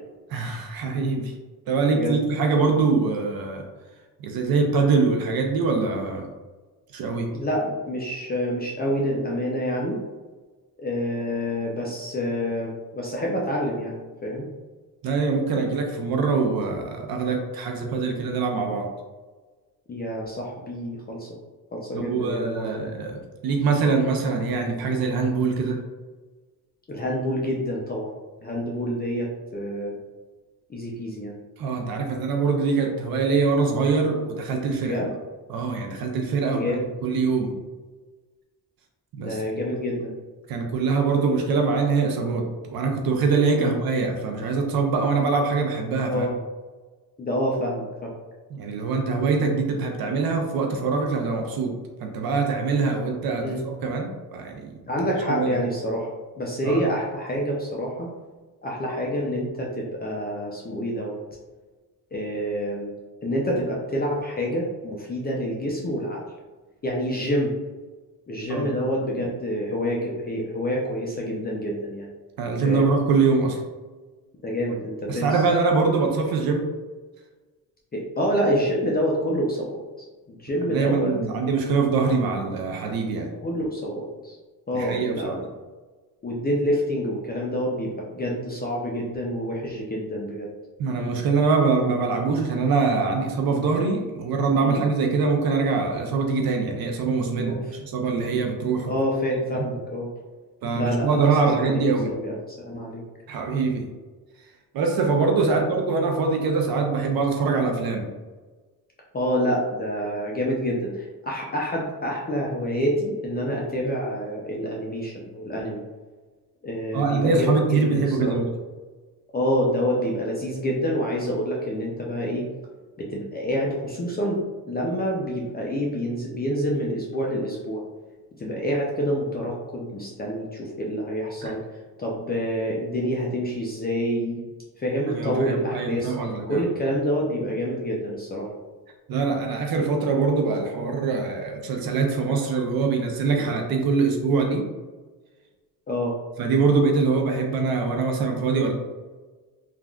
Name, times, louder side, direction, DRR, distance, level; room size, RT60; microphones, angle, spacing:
voice 1, 0.3-1.3 1.7-3.6 4.2-6.3 6.9-7.3 15.0-18.9 21.9-25.8 31.6-35.0 35.5-36.7 37.0-37.6 39.1-39.4 40.5-46.3 48.5-51.7 52.0-53.5 53.8-54.8 55.3-55.6 56.6-56.9 68.5-68.8 72.4-73.6 75.1-76.7 80.7-83.3 84.7-85.4 90.8-98.9 99.5-99.7 100.6-102.1 103.3-103.9 104.7-108.1 116.9-118.5 131.4-131.5 135.1-136.6 139.1-144.6 146.4-148.7, right 4 dB, 65° right, 2 dB, 0.6 m, -23 dB
voice 2, 7.3-10.0 10.8-14.0 14.2-14.5 19.9-21.3 21.7-22.7 26.9-28.1 28.4-30.0 30.7-31.4 34.8-35.1 36.5-36.9 39.2-40.1 43.6-43.8 46.1-46.3 47.2-48.1 53.4-53.6 54.9-58.1 58.6-61.2 62.1-62.9 63.2-66.2 66.8-67.5 68.3-72.1 72.6-72.9 74.4-75.4 77.9-81.1 83.4-84.4 84.7-85.5 86.2-90.5 94.6-94.9 97.4-97.8 98.9-100.1 100.8-101.1 101.4-101.8 102.2-103.0 105.5-105.6 106.1-106.2 109.1-115.8 116.6-118.3 119.3-122.4 123.0-124.4 124.7-127.8 128.4-131.6 132.0-134.4 134.8-136.1 136.5-138.5 143.3-143.5 145.9-146.1, equal, 25° left, -3 dB, 0.5 m, -27 dB
3.3 x 2.5 x 2.3 m, 1.3 s
cardioid pair, 100°, 38 cm